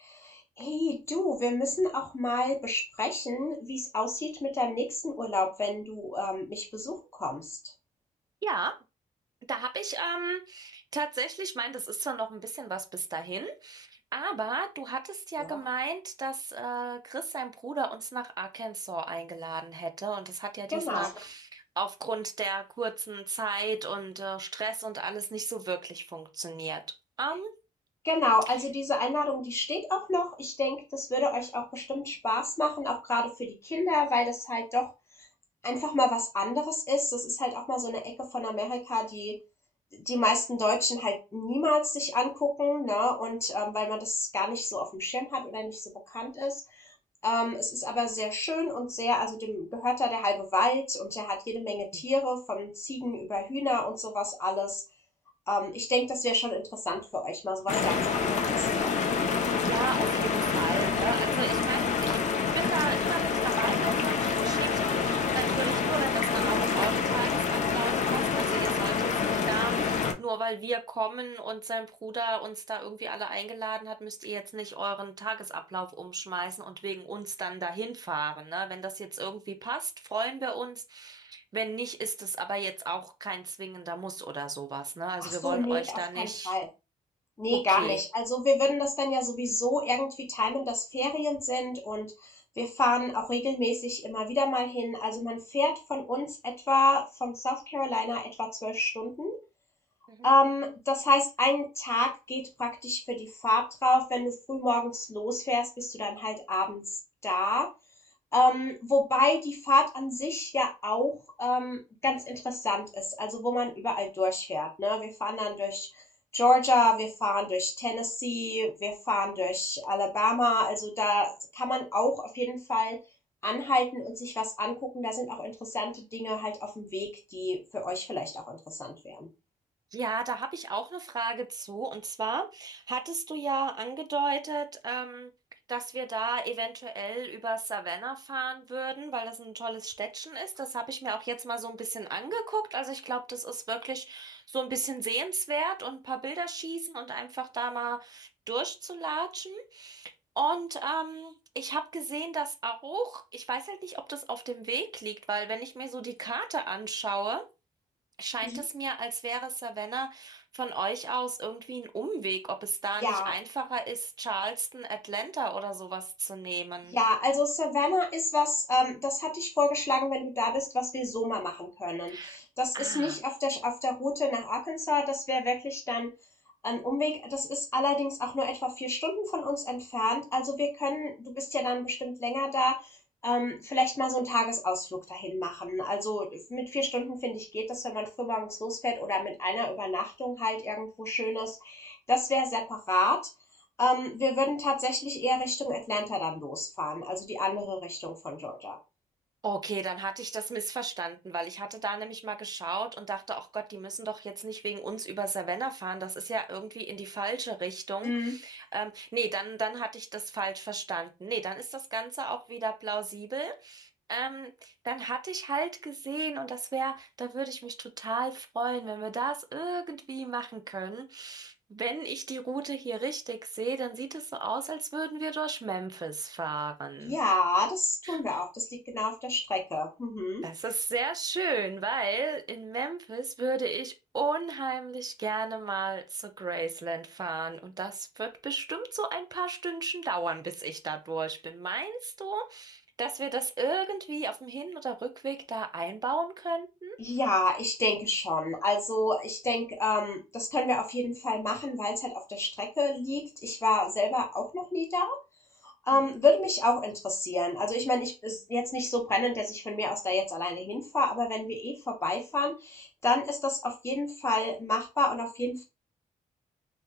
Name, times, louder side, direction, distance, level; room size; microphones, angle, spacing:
voice 1, 0.0-7.6 15.4-15.6 20.7-21.1 28.0-34.9 35.6-39.4 39.9-46.8 47.2-54.8 55.5-58.9 85.2-86.7 87.4-99.4 100.2-106.8 107.2-107.7 108.3-115.9 116.3-123.0 123.4-129.3 158.4-158.6 163.0-163.3 166.9-176.1 176.6-182.9 183.2-193.2 193.8-198.8 208.0-208.3 227.0-230.4 247.0-255.2 255.6-265.6, left 2 dB, 20° left, 0.8 m, -29 dB
voice 2, 8.4-8.8 9.5-26.8 27.2-27.5 28.5-28.6 51.9-52.0 59.6-86.5 87.5-88.0 100.1-100.3 129.9-135.3 135.7-157.4 158.2-167.0 172.1-172.4 172.7-173.2 199.4-227.2 228.0-228.2 230.4-247.0 255.9-256.2, right 4 dB, 30° right, 0.4 m, -34 dB
sound 1, 57.7-70.1, left 5 dB, 55° left, 0.5 m, -27 dB
3.5 x 2.8 x 2.3 m
wide cardioid pair, 165°, 14 cm